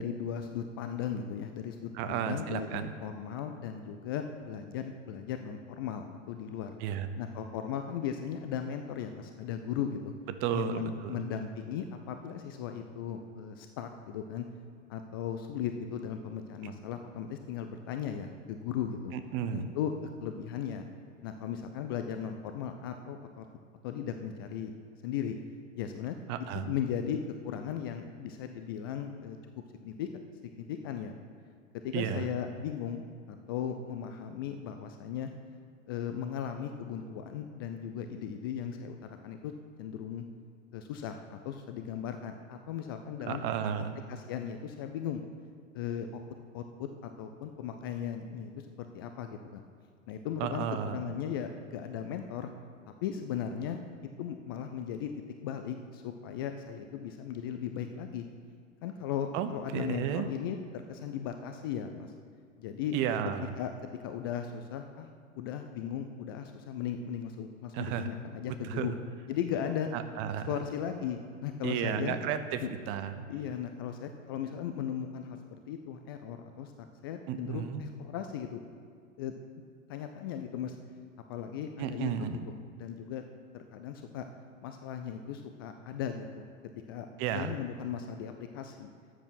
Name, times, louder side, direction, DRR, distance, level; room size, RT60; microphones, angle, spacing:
voice 1, 0.0-6.7 7.2-10.1 10.5-14.5 14.9-19.1 19.5-19.9 20.2-20.8 21.2-23.4 23.8-24.7 25.0-25.4 25.7-26.2 26.5-29.4 29.8-30.1 30.7-31.1 31.8-35.3 35.9-39.0 39.2-39.5 39.8-40.3 40.7-43.7 44.1-45.2 45.7-46.2 46.5-48.5 48.8-49.6 50.1-50.7 50.9-52.5 53.0-53.8 54.2-55.1 55.4-58.3 58.8-62.1 62.6-63.0 63.6-63.7 64.0-65.1 65.4-68.9 69.3-69.9 70.5-72.2 72.6-72.7 73.3-78.6 79.2-79.3 79.9-80.8 81.3-82.1 82.8-83.2 83.5-84.3 84.6-86.5 86.9-87.1 87.3-88.9, left 8 dB, 20° left, 6 dB, 0.3 m, -37 dB
voice 2, 1.9-2.9 6.8-7.1 10.4-11.2 16.6-16.7 19.1-19.7 26.3-26.7 31.9-32.3 43.3-44.0 50.4-51.0 59.3-60.3 62.9-63.5 67.7-68.1 68.6-69.0 69.9-70.5 71.6-73.1 77.3-77.8 81.8-82.5 87.2-87.5, right 9 dB, 30° right, 10 dB, 0.8 m, -33 dB
12.0 x 8.0 x 6.0 m, 2.2 s
figure-of-eight pair, 100°, 39 cm